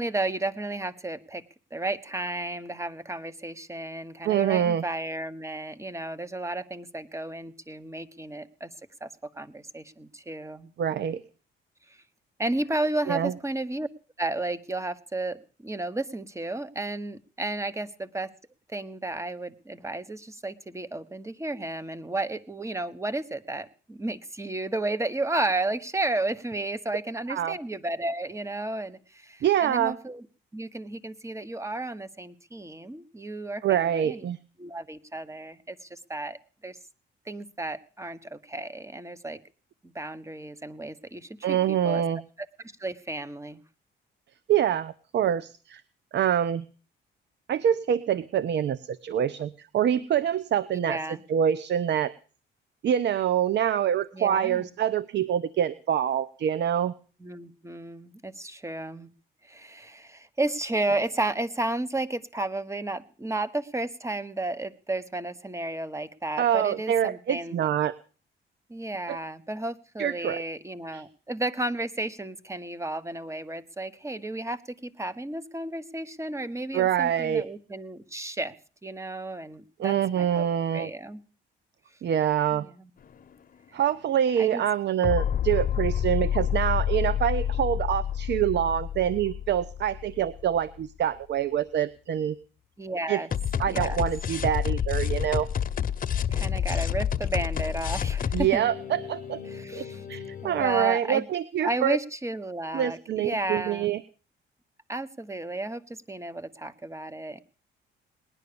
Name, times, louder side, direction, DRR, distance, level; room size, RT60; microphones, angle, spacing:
voice 1, 0.0-1.4 1.7-8.7 9.0-9.1 9.3-11.0 12.4-13.9 14.2-18.3 18.7-30.2 30.5-34.3 34.6-36.8 37.3-39.4 39.9-42.0 42.8-43.6 50.7-51.2 54.1-54.7 57.2-59.1 59.4-67.7 68.7-78.5 78.8-80.5 80.7-81.2 82.5-82.9 84.4-84.6 92.8-93.3 93.7-94.0 96.3-98.7 99.5-100.0 100.4-101.3 101.6-104.0 104.9-107.4, right 2 dB, 15° right, 14 dB, 1.3 m, -33 dB
voice 2, 4.2-4.8 10.8-11.2 13.1-13.3 27.3-27.6 29.4-30.0 33.6-34.4 41.4-42.2 44.5-45.8 46.1-46.6 47.5-51.0 51.3-52.1 52.8-56.9 66.4-67.9 69.1-69.2 70.0-70.4 70.9-71.0 76.7-77.5 79.8-80.9 82.0-82.6 83.7-92.4 93.1-93.2 93.6-95.5 98.3-99.4 99.7-99.8 100.1-102.0 102.7-104.0, right 9 dB, 60° right, 17 dB, 0.8 m, -25 dB
sound 1, 83.0-83.3 85.0-90.8 93.3-100.8, left 9 dB, 45° left, 1.0 m, -29 dB
19.0 x 11.0 x 6.9 m, 0.39 s
cardioid pair, 90°, 20 cm